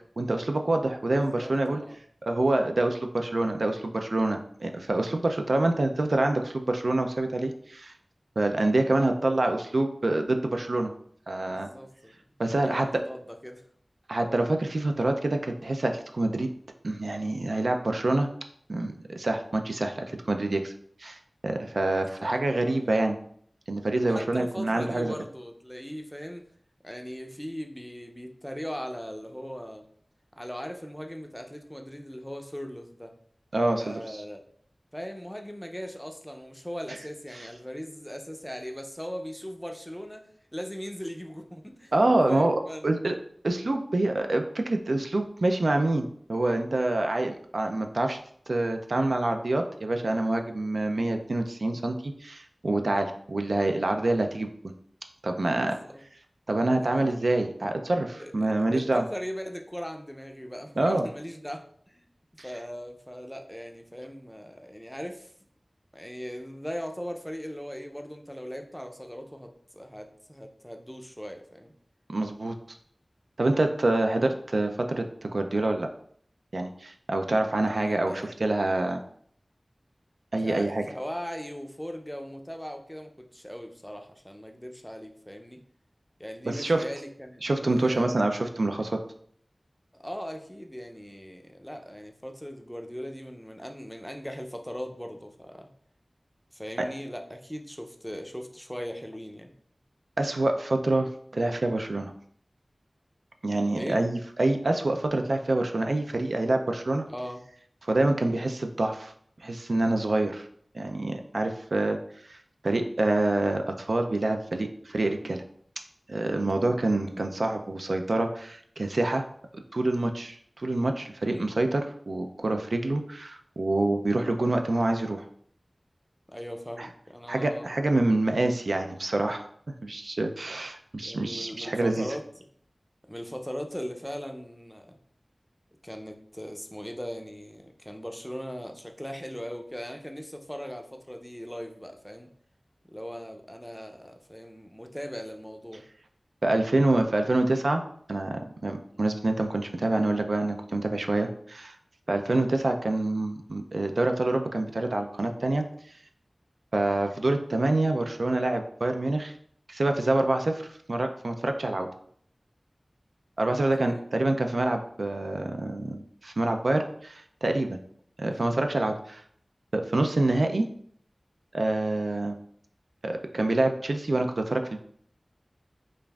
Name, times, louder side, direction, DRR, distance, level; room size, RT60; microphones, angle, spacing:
voice 1, 0.2-1.8 2.2-7.9 8.4-10.9 11.3-11.7 12.4-13.0 14.1-16.5 16.8-18.3 18.7-20.7 21.0-23.2 23.7-25.1 33.5-34.0 37.3-37.5 41.9-42.6 42.8-43.2 43.4-48.2 48.5-54.5 55.2-55.8 56.5-59.1 60.8-61.1 72.1-72.8 73.4-75.9 76.5-79.0 80.3-80.8 86.5-86.8 87.4-89.0 100.2-102.1 103.4-107.1 107.8-109.1 109.4-110.5 110.7-112.0 112.3-112.4 112.6-115.4 116.1-119.2 119.5-125.2 126.8-126.9 127.3-129.5 129.8-132.1 146.4-147.8 148.1-151.8 152.1-155.6 156.7-159.3 159.7-161.9 163.4-167.8 168.2-169.2 169.7-170.7 171.5-172.3 173.0-174.8, right 2 dB, 80° right, 5 dB, 0.3 m, -26 dB
voice 2, 1.1-2.0 11.3-12.2 12.5-13.6 22.0-23.0 24.0-26.5 26.8-29.9 30.4-33.1 33.8-34.4 34.9-40.2 40.5-41.9 42.3-43.0 55.5-56.0 56.9-57.0 58.2-62.1 62.4-65.3 65.9-71.7 77.7-78.3 80.4-85.6 86.2-87.4 87.7-88.2 90.0-95.7 96.5-99.5 103.8-104.1 107.1-107.4 121.3-121.5 126.3-127.8 131.0-132.2 133.1-135.0 135.8-142.3 142.9-145.8 148.9-149.1 163.8-164.0 168.2-168.5, equal, 5° left, 3 dB, 0.4 m, -39 dB
5.1 x 2.4 x 2.3 m, 0.62 s
wide cardioid pair, 55°, 0 cm